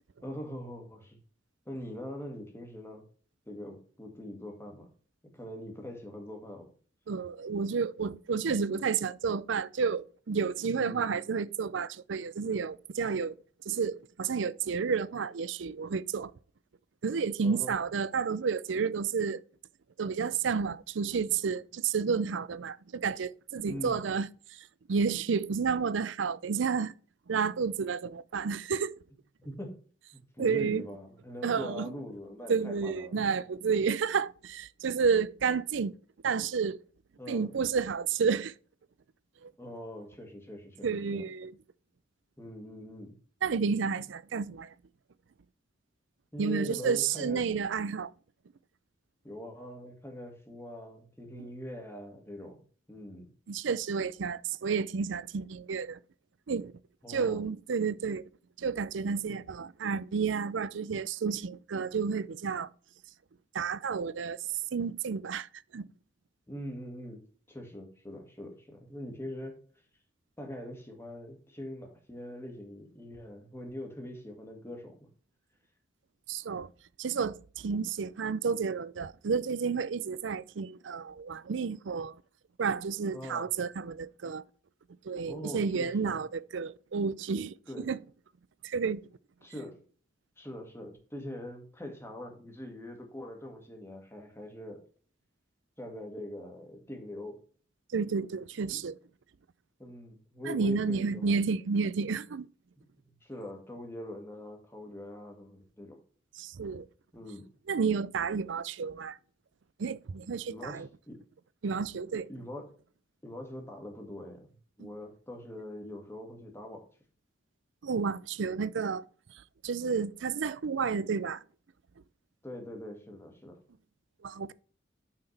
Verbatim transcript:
哦，是。那你呢？那你平时呢？这个不自己做饭吗？看来你不太喜欢做饭哦。呃，我就我我确实不太喜欢做饭，就有机会的话还是会做吧，除非有就是有比较有就是好像有节日的话，也许我会做，可是也挺哦，少的，大多数有节日都是都比较向往出去吃，就吃顿好的嘛，就感觉自己做嗯，的也许不是那么的好，等一下拉肚子了怎么办？不至于对，吧？还能做拉呃，肚子，那也太夸张对对，了。那也不至于，就是干净，但是并不嗯，是好吃。哦，确实，确实，确实是。对，嗯嗯嗯。那你平常还喜欢干什么呀？你有没有就平时可是能看看室内的爱好？有啊，看看书啊，听听音乐呀、这种。嗯，确实，我也挺欢，我也挺喜欢听音乐的。你就哦，对对对，就感觉那些呃 R and B 啊，不然这些抒情歌就会比较达到我的心境吧。嗯嗯嗯，确实是的，是的，是的。那你平时大概都喜欢听哪些类型音乐呢？或者你有特别喜欢的歌手吗？So，其实我挺喜欢周杰伦的，可是最近会一直在听呃王力宏，不然就是陶哦喆他们的歌，对一些哦，是是，元老的歌，O G，对，对是是的，是的，这些人太强了，以至于都过了这么些年，还还是站在这个顶流。对对对，确实。嗯，我也我也那你呢？你挺喜欢，你也挺你也挺是的，周杰伦啊、陶喆啊什么这种。是。嗯，那你有打羽毛球吗？你会你会去羽毛打球羽羽毛球？对，羽毛羽毛球打的不多呀，我倒是有时候会去打网球。哦，网球那个就是它是在户外的，对吧？对对对，是的，是的。哇，我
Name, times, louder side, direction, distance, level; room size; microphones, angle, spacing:
voice 1, 0.2-1.2 1.7-3.0 3.5-4.9 5.2-6.7 10.7-11.0 17.4-17.8 23.7-24.0 29.4-29.7 30.1-33.2 37.2-37.6 39.6-41.2 42.4-43.2 46.3-47.5 49.2-52.6 52.9-53.3 57.0-57.4 66.5-67.2 67.5-69.6 70.4-75.1 83.1-83.5 85.2-86.2 87.7-87.9 89.4-89.8 90.4-94.8 95.8-97.4 99.8-101.4 103.2-106.0 107.1-107.5 110.5-111.2 112.3-112.7 113.2-116.9 122.4-123.6, left 1 dB, 15° left, 2.1 m, -43 dB
voice 2, 7.1-13.4 13.7-16.3 17.0-19.4 20.0-26.9 27.3-28.9 30.4-30.8 31.4-31.9 32.5-35.9 36.2-36.8 37.3-38.5 39.4-39.5 40.8-41.5 43.4-44.7 46.4-48.1 53.5-56.0 56.5-56.7 57.1-58.3 58.6-62.7 63.5-64.4 64.7-65.9 76.3-76.7 77.0-82.2 82.6-84.4 85.0-88.0 88.6-89.0 97.9-99.0 100.4-102.5 106.4-106.9 107.7-109.2 109.8-110.9 111.6-112.3 114.8-114.9 117.8-119.0 119.3-121.4 124.2-124.5, right 5 dB, 75° right, 0.5 m, -31 dB
9.4 x 5.8 x 3.4 m
head